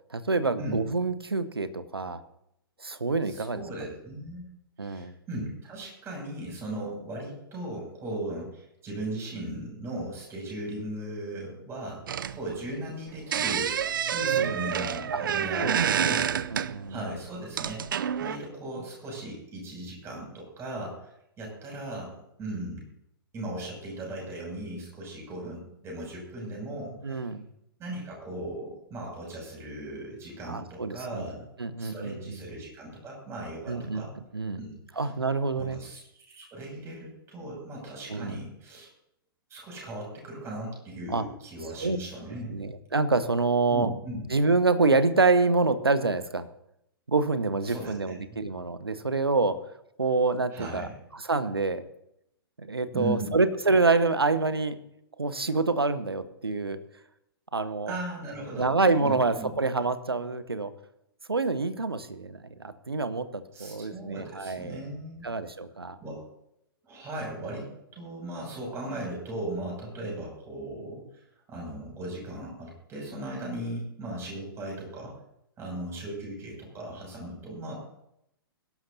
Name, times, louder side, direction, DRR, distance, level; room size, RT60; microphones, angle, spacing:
voice 1, 0.1-2.2 2.8-3.6 4.8-5.1 14.2-14.6 15.1-15.2 15.6-15.7 16.0-16.1 16.5-17.0 27.0-27.5 30.4-31.3 31.6-32.4 33.7-34.1 34.3-34.6 35.0-35.8 38.1-38.4 41.1-41.3 41.8-42.0 42.5-43.9 44.3-46.5 47.1-49.6 50.0-50.9 51.1-51.8 52.6-54.8 55.2-56.8 57.5-58.0 58.6-60.7 61.3-64.8 65.2-66.0, right 3 dB, 80° right, 13 dB, 1.0 m, -27 dB
voice 2, 3.3-4.5 4.8-13.7 14.1-16.4 16.9-17.8 18.2-20.9 21.4-22.8 23.3-27.2 27.8-31.4 31.8-34.1 34.6-34.7 34.9-35.1 35.6-38.9 39.5-42.6 43.7-44.2 47.6-48.4 50.5-50.9 52.9-53.3 57.9-58.7 59.0-59.5 63.5-65.3 66.0-66.3 66.8-71.0 71.5-75.1 75.6-77.7, right 1 dB, 20° right, -2 dB, 6.9 m, -37 dB
sound 1, 12.1-13.0 13.3-17.1 17.6-18.4, right 8 dB, 60° right, 0.5 m, -28 dB
22.0 x 12.0 x 2.8 m, 0.79 s
figure-of-eight pair, 110°, 13 cm